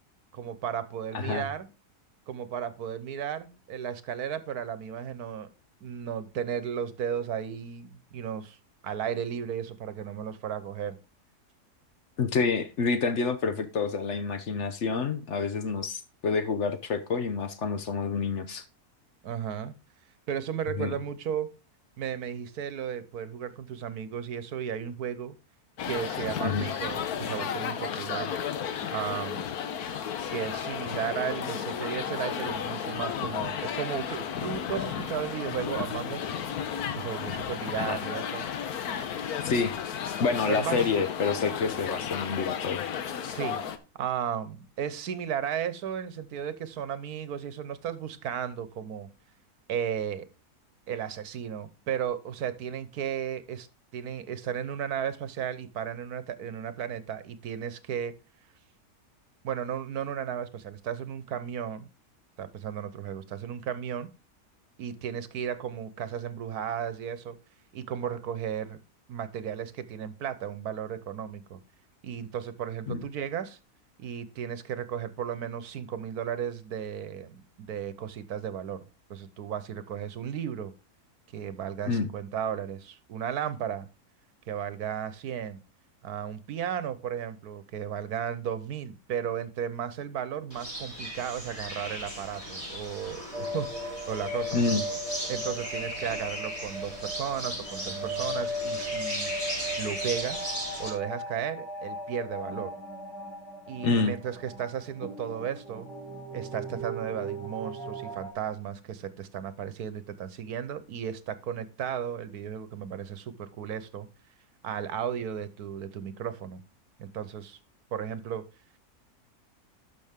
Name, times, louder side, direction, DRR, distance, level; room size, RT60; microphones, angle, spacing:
voice 1, 0.3-1.7 2.3-5.5 5.8-8.6 8.8-11.0 19.2-19.7 20.3-21.5 22.0-25.3 25.9-28.3 28.9-29.5 30.3-36.3 36.9-38.5 40.4-40.9 43.3-43.6 43.9-49.1 49.7-50.3 50.9-53.7 53.9-58.1 59.4-61.9 62.4-64.1 64.8-67.4 67.7-68.8 69.1-71.6 72.0-73.6 74.0-78.8 79.1-80.7 81.3-83.9 84.5-85.6 86.0-94.6 95.3-99.3 99.8-100.5 100.8-102.7 103.7-105.9 106.3-114.1 114.6-116.6 117.0-117.6 117.9-118.5, right 8 dB, 75° right, 14 dB, 1.4 m, -34 dB
voice 2, 1.1-1.4 12.2-18.6 20.8-20.9 26.4-26.7 37.9-38.0 39.4-39.8 40.2-42.8 72.9-73.1 81.9-82.1 94.5-94.8 103.8-104.1, left 4 dB, 55° left, 10 dB, 1.0 m, -28 dB
sound 1, 25.8-43.8, left 8 dB, 75° left, 1.4 m, -33 dB
sound 2, 90.5-100.9, equal, 15° left, 5.2 m, -37 dB
sound 3, 93.3-108.3, equal, 20° right, 2.4 m, -37 dB
12.0 x 6.2 x 3.6 m, 0.30 s
omnidirectional pair, 1.6 m